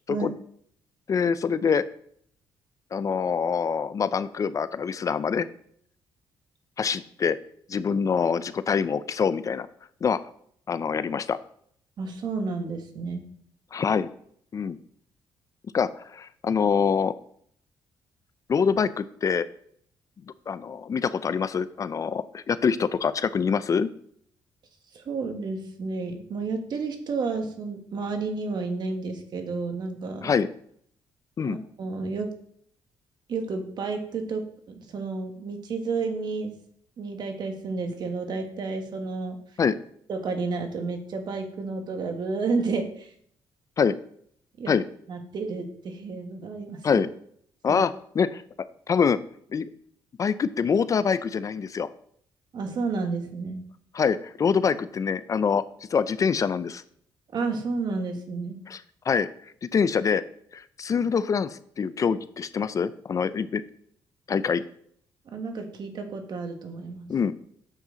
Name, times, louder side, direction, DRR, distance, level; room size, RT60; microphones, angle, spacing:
voice 1, 1.1-1.8 2.9-5.5 6.8-7.4 7.7-9.7 10.0-10.2 10.7-11.4 13.7-14.1 14.5-14.8 15.7-17.1 18.5-19.5 20.5-23.9 30.2-30.5 31.4-31.6 39.6-39.8 43.8-43.9 44.7-44.8 46.8-47.1 47.6-47.9 48.2-48.4 48.9-49.2 49.5-49.7 50.2-51.9 53.9-55.6 55.9-56.8 58.7-58.8 59.1-59.3 59.6-60.2 60.5-63.6 64.3-64.6 67.1-67.3, left 6 dB, 40° left, 14 dB, 0.5 m, -25 dB
voice 2, 12.0-13.2 24.9-30.3 31.4-32.3 33.3-34.4 34.7-36.5 37.0-39.4 40.1-43.1 44.6-44.7 45.1-47.0 47.7-47.8 52.5-53.6 57.3-58.6 65.2-67.1, right 4 dB, 60° right, 5 dB, 1.6 m, -31 dB
9.0 x 7.3 x 3.9 m, 0.64 s
cardioid pair, 90°, 8 cm